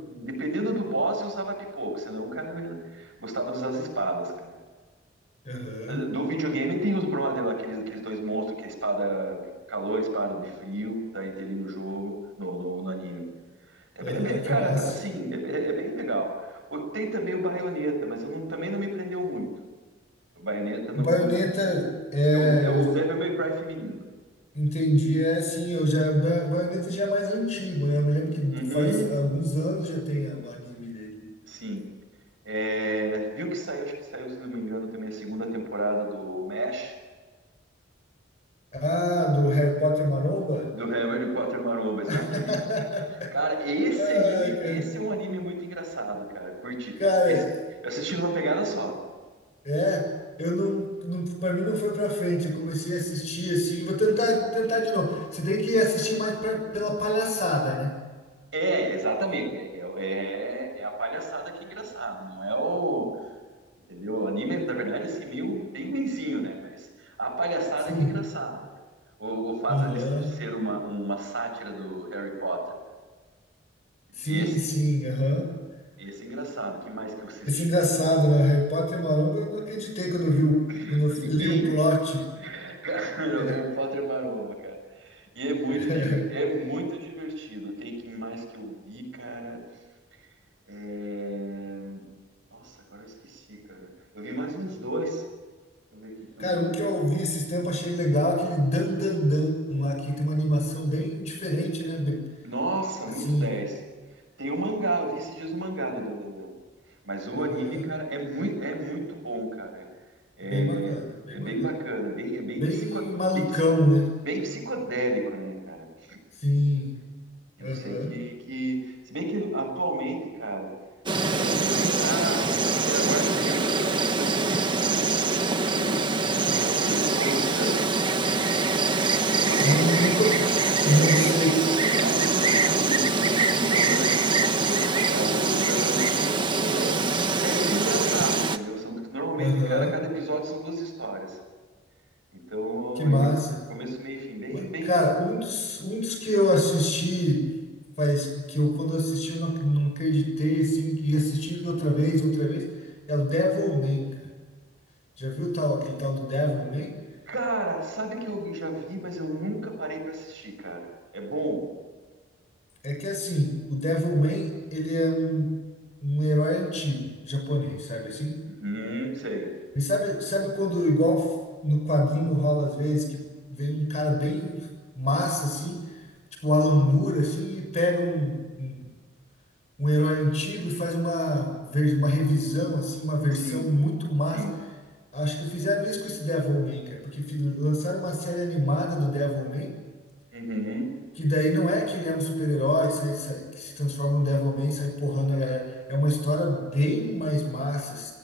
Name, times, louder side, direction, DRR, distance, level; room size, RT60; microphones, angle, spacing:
voice 1, 0.0-4.5 5.9-13.3 13.7-19.5 20.3-21.3 22.3-24.0 28.5-29.1 31.4-31.8 32.4-37.0 40.7-42.6 43.3-47.4 47.8-48.9 58.5-63.1 63.9-68.7 69.2-72.8 74.2-74.6 76.0-77.7 80.7-81.7 82.4-89.6 90.7-92.0 92.5-95.2 95.9-96.8 102.4-103.8 104.4-106.5 107.0-109.9 110.4-110.9 111.3-112.6 112.9-113.1 113.3-113.6 114.2-116.2 117.6-120.7 121.3-125.4 125.7-126.1 126.5-127.8 129.4-130.0 130.8-131.3 131.8-137.1 137.4-141.4 142.3-143.3 143.7-145.1 157.3-161.6 168.5-169.5 183.4-183.6 184.3-184.6 190.3-190.9, right 1 dB, 85° right, 5 dB, 6.8 m, -31 dB
voice 2, 5.5-6.0 14.0-14.9 20.9-22.9 24.5-31.2 38.7-40.7 42.1-43.3 44.0-44.9 47.0-47.5 49.6-50.1 50.4-58.0 67.9-68.1 69.7-70.3 74.2-75.5 77.5-82.3 83.4-83.6 85.8-86.2 96.4-102.3 103.2-103.5 107.3-107.9 110.4-111.7 112.6-114.2 116.4-116.9 117.6-118.1 129.6-130.5 130.8-131.6 139.4-139.9 143.0-143.6 144.5-147.6 148.0-152.7 153.1-154.3 155.2-156.9 162.8-165.5 166.0-168.4 169.8-171.3 171.6-174.7 175.0-175.8 176.4-178.9 179.8-184.5 185.1-189.7 191.2-198.1, equal, 35° left, 4 dB, 7.1 m, -25 dB
Insect, 121.1-138.6, right 3 dB, 25° right, 1.1 m, -24 dB
29.5 x 18.0 x 9.1 m, 1.4 s
head